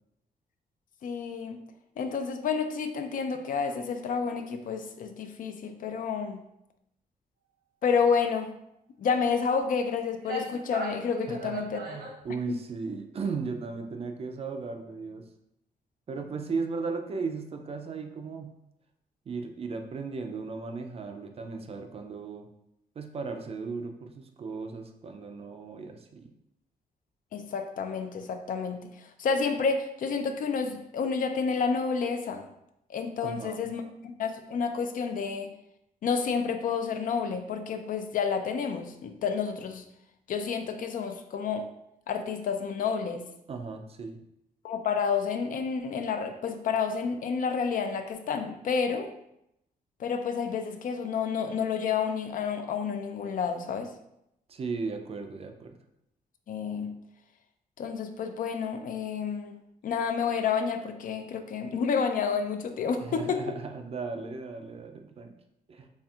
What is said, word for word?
Sí, entonces, bueno, sí te entiendo que a veces el trabajo en equipo es, es difícil, pero, pero bueno, ya me desahogué, gracias por escucharme y creo que tú también te... Uy, sí, yo también tenía que desahogarme, Dios. Pero pues sí, es verdad lo que dices, tocas ahí como ir, ir aprendiendo uno a manejarlo y también saber cuándo, pues pararse duro por sus cosas, cuándo no y así. Exactamente, exactamente. O sea, siempre yo siento que uno, es- uno ya tiene la nobleza, entonces Ajá. es más una, una cuestión de no siempre puedo ser noble, porque pues ya la tenemos. Ent- Nosotros, yo siento que somos como artistas nobles, Ajá, sí. como parados en, en, en la, pues parados en, en la realidad en la que están, pero, pero pues hay veces que eso no, no, no lo lleva a, un- a, a uno a ningún lado, ¿sabes? Sí, de acuerdo, de acuerdo. Eh, Entonces, pues bueno, em, nada, me voy a ir a bañar porque creo que no me he bañado en mucho tiempo. Dale, dale, dale, tranqui.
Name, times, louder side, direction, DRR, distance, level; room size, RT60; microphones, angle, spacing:
voice 1, 1.0-1.6 2.0-6.4 7.8-8.5 9.0-11.8 27.3-28.8 29.2-32.5 32.9-33.8 34.2-35.5 36.0-39.8 40.3-41.6 42.1-43.2 44.6-49.1 50.0-53.9 56.5-56.9 57.8-59.5 59.8-63.4, left 6 dB, 60° left, 6 dB, 0.4 m, -29 dB
sound 1, 9.8-9.9 10.2-12.2, right 2 dB, 85° right, 1.0 m, -37 dB
voice 2, 11.3-15.2 16.1-18.5 19.3-22.5 23.0-26.3 33.2-33.7 43.5-44.2 54.5-55.8 63.0-65.3 65.7-65.9, right 4 dB, 40° right, 5 dB, 0.4 m, -36 dB
4.2 x 3.3 x 2.4 m, 0.81 s
cardioid pair, 130°, 16 cm